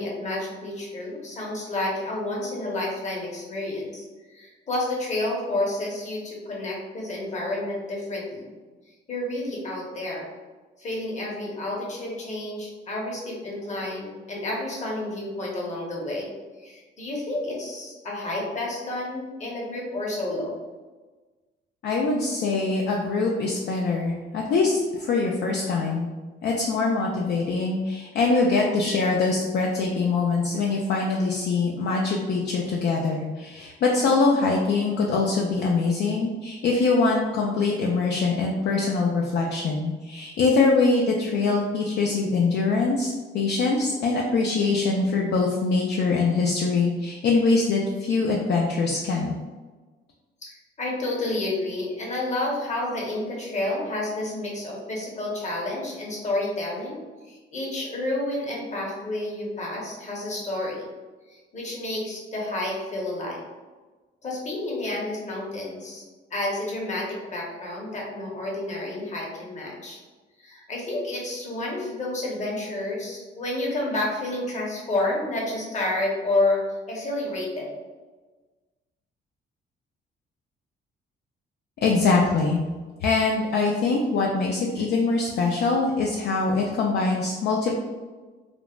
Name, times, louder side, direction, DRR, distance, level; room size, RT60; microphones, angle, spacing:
voice 1, 0.0-4.0 4.3-8.5 9.1-10.3 10.8-16.3 16.6-20.6 50.4-57.0 57.3-60.9 61.3-63.4 64.2-66.0 66.3-70.0 70.4-76.6 76.9-77.7, left 2 dB, 35° left, -3 dB, 0.9 m, -30 dB
voice 2, 21.8-26.1 26.4-49.3 81.8-82.6 83.0-87.7, left 3 dB, 60° left, -1 dB, 0.4 m, -23 dB
3.2 x 2.0 x 2.4 m, 1.3 s
cardioid pair, 90°, 20 cm